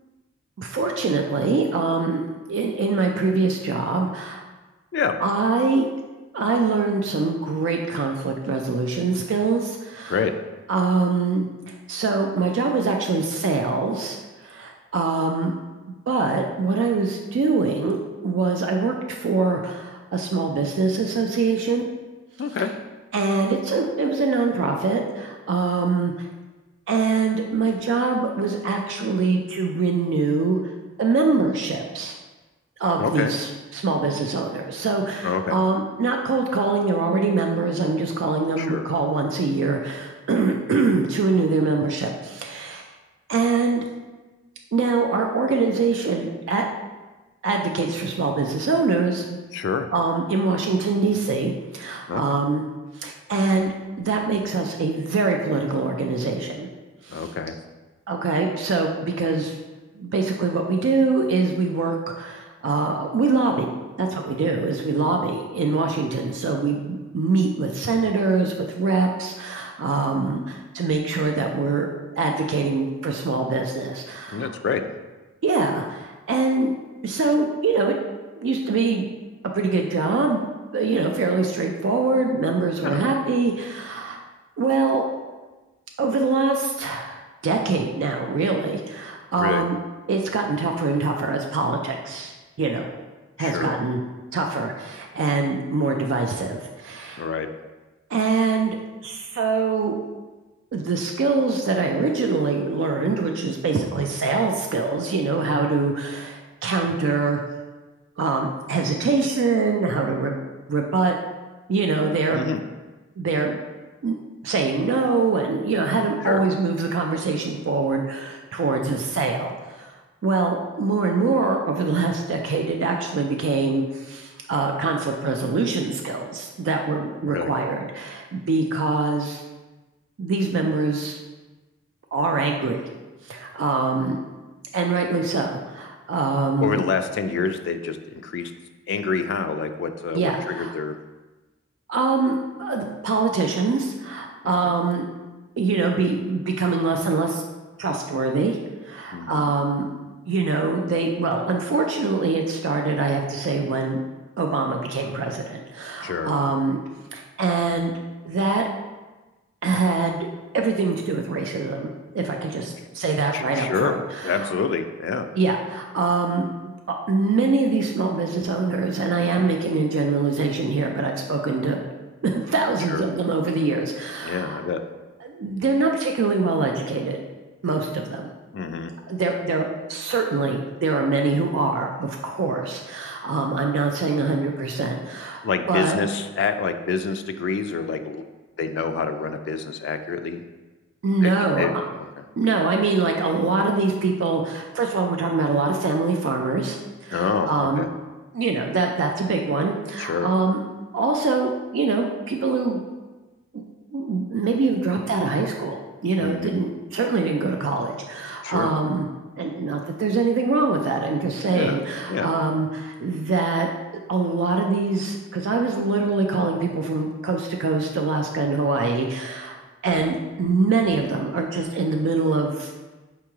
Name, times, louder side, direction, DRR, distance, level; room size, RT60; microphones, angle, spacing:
voice 1, 0.6-4.4 5.2-5.8 6.3-10.2 10.7-15.5 16.1-21.8 22.6-22.7 23.1-26.3 26.9-30.6 31.0-32.2 32.8-42.9 43.3-43.8 44.7-46.7 47.4-49.2 49.9-52.6 52.9-56.7 57.0-57.3 58.1-59.6 60.0-63.7 64.0-71.9 72.2-74.5 75.4-76.7 77.0-78.0 78.4-79.1 79.5-80.4 80.7-84.2 84.6-85.1 86.0-89.8 90.1-92.9 93.4-94.0 94.3-97.3 98.1-98.8 99.0-100.0 100.7-107.4 108.2-110.4 110.7-111.1 111.7-112.5 113.2-113.6 114.0-114.2 114.4-119.9 120.2-129.4 130.2-131.2 132.1-132.8 133.2-134.2 134.7-136.9 140.1-140.7 141.9-145.1 145.6-147.4 147.8-148.6 148.8-149.9 150.3-154.0 154.4-156.8 157.1-157.9 158.2-158.7 159.6-160.3 160.5-161.9 162.1-164.5 165.3-166.5 166.9-171.8 172.2-174.6 175.2-177.2 177.6-178.3 179.1-185.4 185.7-186.0 191.0-191.8 192.4-196.8 197.0-197.8 198.3-200.6 200.9-202.8 203.5-203.6 203.9-205.8 206.0-209.1 209.4-213.7 214.1-219.6 219.8-222.7, right 4 dB, 85° right, 3 dB, 0.4 m, -23 dB
voice 2, 22.4-22.7 33.0-33.3 35.2-35.6 38.6-38.9 49.5-49.9 52.1-52.2 57.1-57.6 74.3-74.8 82.8-83.0 89.4-89.6 93.4-93.8 97.2-97.5 112.3-112.6 116.2-116.4 127.3-127.5 136.6-138.5 138.9-141.0 144.4-144.7 149.1-149.5 156.0-156.3 163.3-164.0 164.2-165.3 172.9-173.0 174.2-174.8 178.5-178.9 185.4-188.2 188.6-190.4 191.2-191.7 197.1-197.9 200.0-200.3 206.2-206.6 208.4-208.7 211.5-211.8 212.1-212.3, left 5 dB, 65° left, 9 dB, 0.3 m, -26 dB
4.7 x 3.0 x 3.5 m, 1.2 s
head